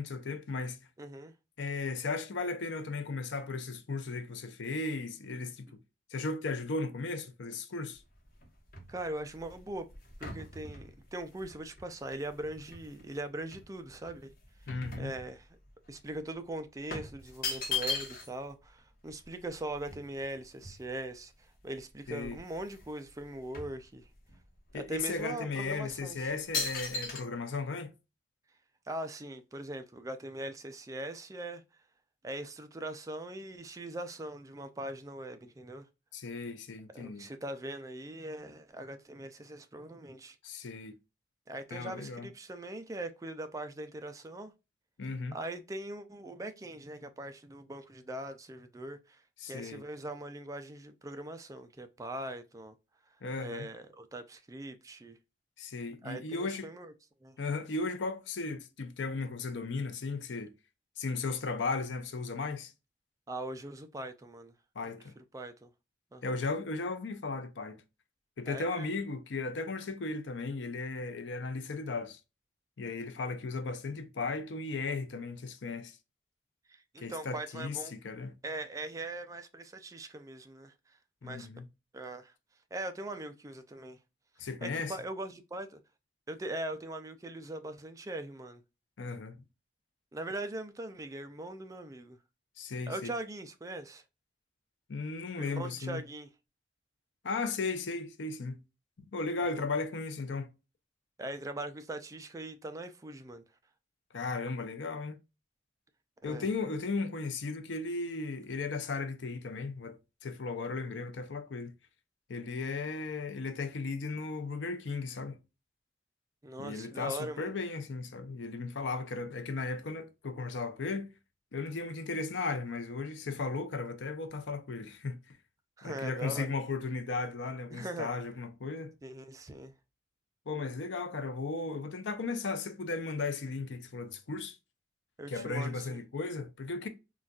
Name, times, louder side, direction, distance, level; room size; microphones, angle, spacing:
voice 1, 0.0-0.8 1.6-5.7 6.1-8.0 14.7-15.1 22.1-22.4 24.7-27.9 36.1-37.3 40.4-40.9 41.7-42.3 45.0-45.4 49.4-49.8 53.2-53.7 55.6-56.7 57.4-60.5 61.0-62.7 64.8-65.1 66.2-67.8 68.4-72.2 72.8-76.0 77.0-78.3 81.2-81.7 84.4-85.0 89.0-89.4 92.6-93.1 94.9-96.0 97.2-98.6 99.0-100.5 104.1-105.2 106.2-111.7 112.3-115.4 116.6-121.1 121.5-125.4 125.8-128.9 130.5-134.6 135.3-136.9, left 3 dB, 90° left, 0.6 m, -36 dB
voice 2, 1.0-1.3 8.9-9.9 10.2-14.3 15.0-15.5 15.9-24.1 24.7-26.4 28.9-31.6 32.2-35.9 36.9-40.4 41.5-44.5 45.3-52.7 53.4-55.2 56.0-56.9 57.2-57.4 63.3-64.5 65.2-65.7 66.1-66.4 68.5-68.9 76.7-77.9 78.4-80.7 81.2-81.5 81.9-82.3 82.7-84.0 84.4-85.8 86.3-88.6 90.1-92.2 92.9-94.0 95.4-96.3 99.5-99.6 101.2-103.4 106.2-106.4 116.4-117.5 125.8-126.5 127.7-128.1 129.0-129.7 135.2-136.0, right 1 dB, 20° right, 0.3 m, -41 dB
glass fall break, 8.0-13.1 13.5-15.7 16.0-16.2 16.9-18.5 18.8-18.9 19.1-21.2 21.8-21.9 22.1-22.9 23.2-24.4 25.0-25.1 25.8-26.0 26.5-27.2, left 4 dB, 50° left, 1.0 m, -39 dB
3.9 x 2.4 x 2.3 m
head